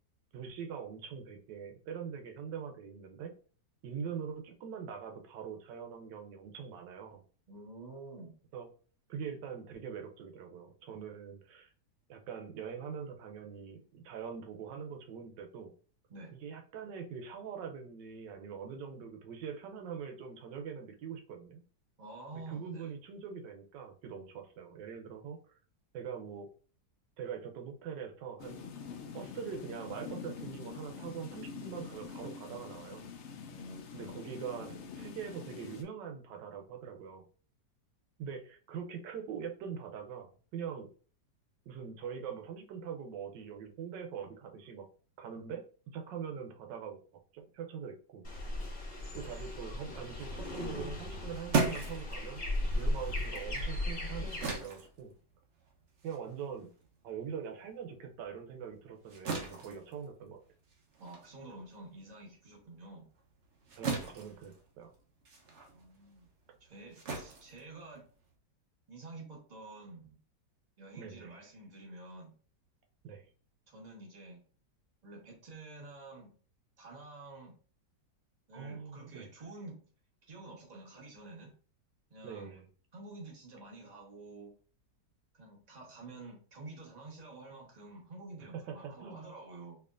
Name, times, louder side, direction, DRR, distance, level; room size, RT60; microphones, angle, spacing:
voice 1, 0.3-3.3 3.8-7.2 8.5-8.7 9.1-11.7 12.1-15.8 16.4-21.6 22.5-25.4 25.9-26.5 27.2-28.6 29.1-33.1 33.9-37.2 38.2-40.9 41.7-44.9 45.2-45.6 45.9-47.0 47.3-48.2 49.1-52.4 52.7-55.1 56.0-56.7 57.0-60.4 63.8-64.9 71.0-71.3 73.0-73.3 78.5-79.3 82.2-82.7 88.5-89.2, right 7 dB, 90° right, 4 dB, 1.3 m, -43 dB
voice 2, 7.5-8.3 16.1-16.3 22.0-22.9 33.5-33.8 34.5-34.8 61.0-63.1 65.7-66.3 66.6-68.0 68.9-70.2 70.8-72.3 73.7-74.4 75.0-76.3 76.8-77.5 78.5-79.8 80.3-81.5 82.1-82.6 82.9-84.5 85.3-89.8, right 2 dB, 25° right, -2 dB, 1.2 m, -49 dB
thunder with steady rain, 28.4-35.8, left 6 dB, 80° left, 0.6 m, -45 dB
sound 1, 48.2-54.6, left 1 dB, 30° left, 1.0 m, -37 dB
sound 2, 51.0-57.8 58.1-68.4, right 4 dB, 50° right, 0.9 m, -39 dB
4.5 x 2.8 x 2.4 m, 0.41 s
omnidirectional pair, 1.9 m